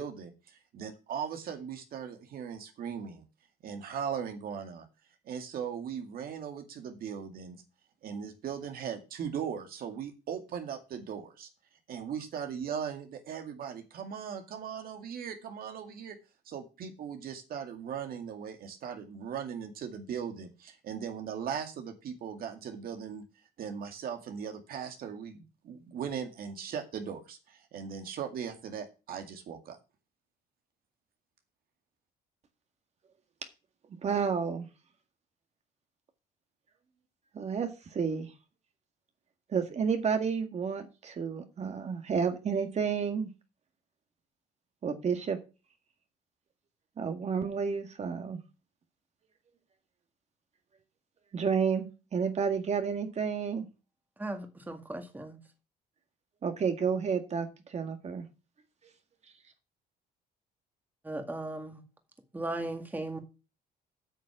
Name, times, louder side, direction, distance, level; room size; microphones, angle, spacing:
voice 1, 0.0-3.2 3.6-4.9 5.2-7.6 8.0-11.5 11.9-16.2 16.5-23.2 23.6-29.8, right 7 dB, 60° right, 2.2 m, -39 dB
voice 2, 34.0-34.7 37.3-38.3 39.5-43.3 44.8-45.4 47.0-48.4 51.3-53.7 56.4-58.2, right 6 dB, 40° right, 2.0 m, -31 dB
voice 3, 54.2-55.4 61.0-61.8 62.3-63.2, right 2 dB, 10° right, 2.0 m, -37 dB
8.7 x 6.4 x 7.4 m
cardioid pair, 110°, 17 cm